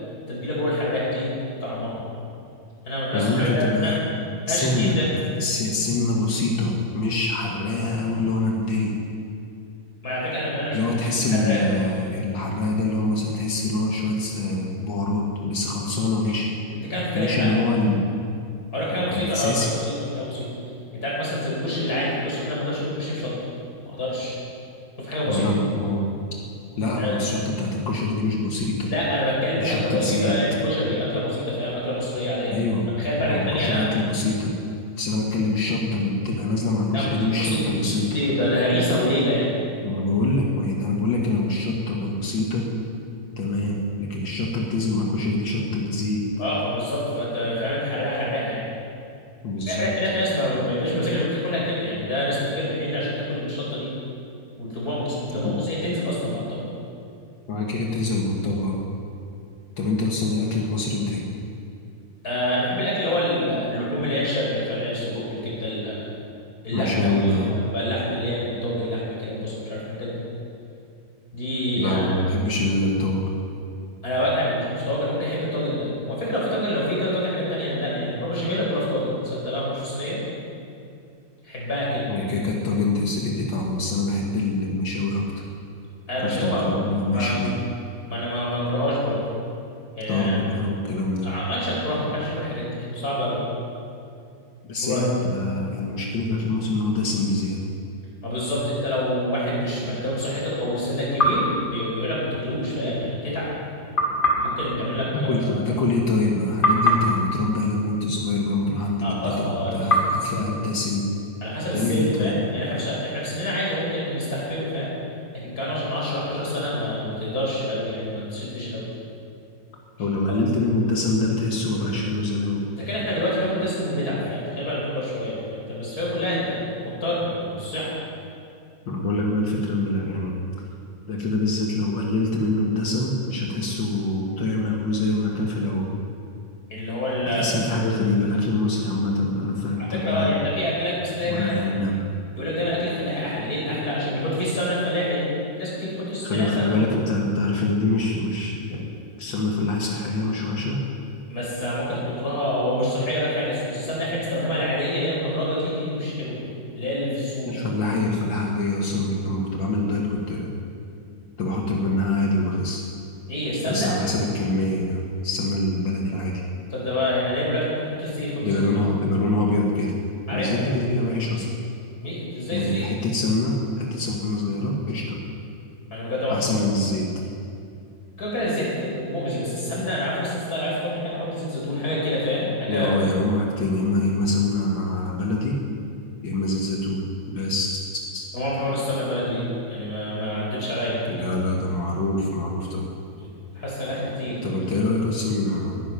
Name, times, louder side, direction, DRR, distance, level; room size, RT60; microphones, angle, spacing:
voice 1, 0.3-1.3 1.6-2.0 2.9-3.9 4.5-5.1 10.0-10.8 11.1-11.7 16.7-17.6 18.7-20.5 20.9-23.3 23.9-24.4 25.0-25.4 27.0-27.2 28.9-32.6 32.9-33.8 36.9-39.5 46.4-48.7 49.7-53.9 54.6-56.6 62.2-66.1 66.6-70.2 71.3-72.1 74.0-80.2 81.4-82.1 86.1-86.7 87.1-87.5 88.0-89.2 90.0-90.4 91.2-93.4 94.8-95.0 98.2-103.5 104.4-105.6 109.0-109.9 110.2-110.4 111.4-114.9 115.3-118.9 122.8-128.0 136.7-137.5 139.8-141.5 142.4-145.3 145.5-146.7 151.3-156.4 156.8-157.5 163.3-163.9 166.7-168.6 170.3-170.6 172.0-172.9 175.9-176.4 178.2-182.9 188.3-191.0 193.2-193.3 193.5-194.4, left 1 dB, 50° left, -5 dB, 5.6 m, -26 dB
voice 2, 3.1-4.0 4.5-8.9 10.7-16.5 17.1-18.0 18.9-19.7 25.3-26.0 26.8-28.9 29.6-30.3 32.5-32.9 33.2-34.5 35.0-38.2 39.8-42.7 43.4-46.2 49.4-49.9 55.3-55.5 57.5-58.8 59.8-61.3 66.7-67.6 71.8-73.3 82.1-85.3 86.2-87.5 90.1-91.3 94.6-97.6 105.1-109.3 109.7-111.0 111.7-112.3 120.0-122.6 128.9-130.4 131.1-135.8 137.3-140.3 141.2-142.0 146.2-148.9 149.2-150.8 157.5-160.5 161.4-162.8 163.7-166.4 168.4-170.0 170.3-171.5 172.5-175.2 176.3-177.0 182.7-185.6 186.2-187.7 188.1-188.3 191.1-192.9 194.4-195.8, left 2 dB, 80° left, -1 dB, 2.3 m, -24 dB
sound 1, 101.2-102.6 104.0-106.3 106.6-108.9 109.9-111.8, equal, 30° left, 2.2 m, -26 dB
21.5 x 10.0 x 5.7 m, 2.5 s
omnidirectional pair, 2.0 m